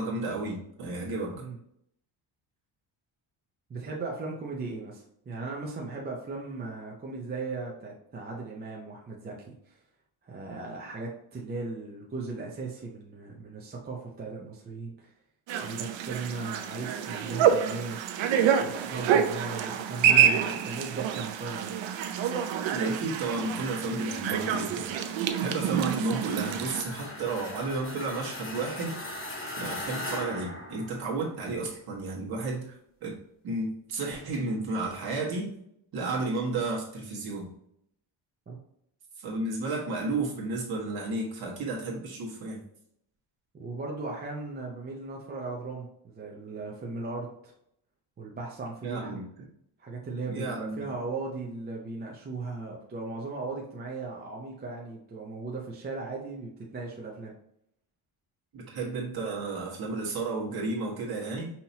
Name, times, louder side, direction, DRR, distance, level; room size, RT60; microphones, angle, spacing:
voice 1, 0.0-1.4 22.7-24.9 25.4-28.9 29.6-32.7 33.0-33.1 33.4-35.5 35.9-37.5 39.2-42.6 48.8-49.2 50.3-50.8 58.5-61.5, right 3 dB, 50° right, -4 dB, 1.4 m, -32 dB
voice 2, 3.7-9.7 10.2-15.1 15.6-18.0 18.6-21.7 38.5-38.6 43.6-47.5 48.2-49.2 49.8-57.3, right 3 dB, 20° right, -2 dB, 0.5 m, -37 dB
sound 1, 15.5-26.8, right 8 dB, 70° right, 0.6 m, -27 dB
sound 2, 26.1-31.4, left 1 dB, 25° left, 0.9 m, -39 dB
5.6 x 2.9 x 2.7 m, 0.73 s
cardioid pair, 175°, 47 cm